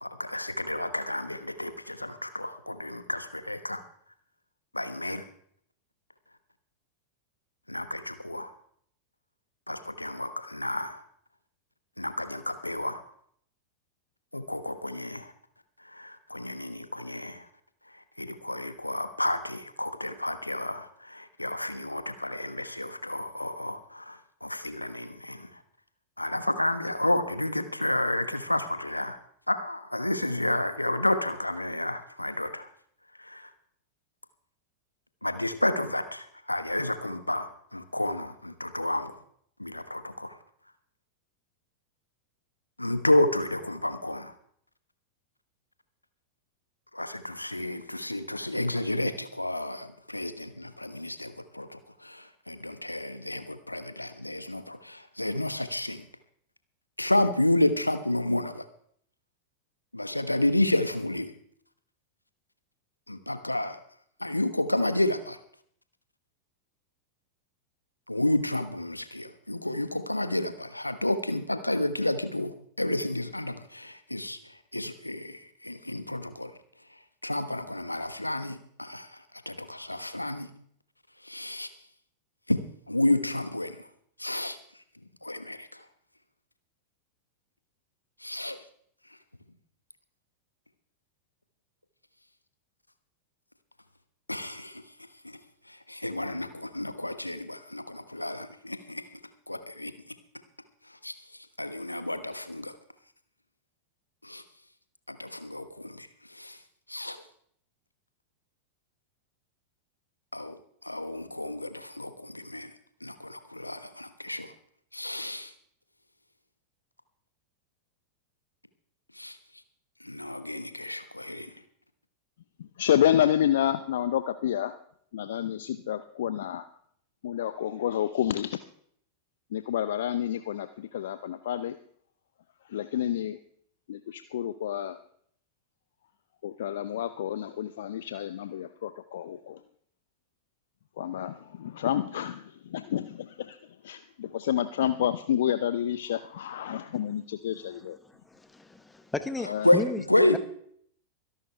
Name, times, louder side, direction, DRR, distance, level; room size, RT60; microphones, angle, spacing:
voice 1, 0.0-3.8 4.7-5.2 7.7-8.5 9.7-11.0 12.0-13.0 14.3-15.3 15.8-17.5 17.9-25.6 26.2-29.2 29.5-32.7 33.2-33.5 35.2-39.2 39.6-40.4 42.8-44.3 46.9-56.1 57.0-58.6 59.9-61.3 63.1-63.8 64.2-65.4 68.1-76.5 77.2-80.5 81.2-81.7 82.5-82.6 82.9-83.9 84.2-84.6 85.2-85.8 88.2-88.6 94.3-94.8 95.2-95.4 95.7-99.0 99.5-99.9 100.9-102.7 104.2-104.4 105.1-106.6 106.9-107.2 110.3-112.7 113.0-114.5 114.9-115.5 119.1-119.4 120.0-121.5 149.6-149.8 150.1-150.4, left 1 dB, 85° left, 11 dB, 1.2 m, -30 dB
voice 2, 122.6-124.8 125.1-126.7 127.2-128.6 129.5-131.8 132.6-133.4 133.9-135.0 136.4-139.6 141.0-148.0 149.4-149.7, left 10 dB, 60° left, 12 dB, 0.6 m, -29 dB
voice 3, 148.3-150.0, left 3 dB, 10° left, 10 dB, 1.3 m, -33 dB
23.5 x 11.5 x 3.3 m, 0.63 s
figure-of-eight pair, 90°, 0 cm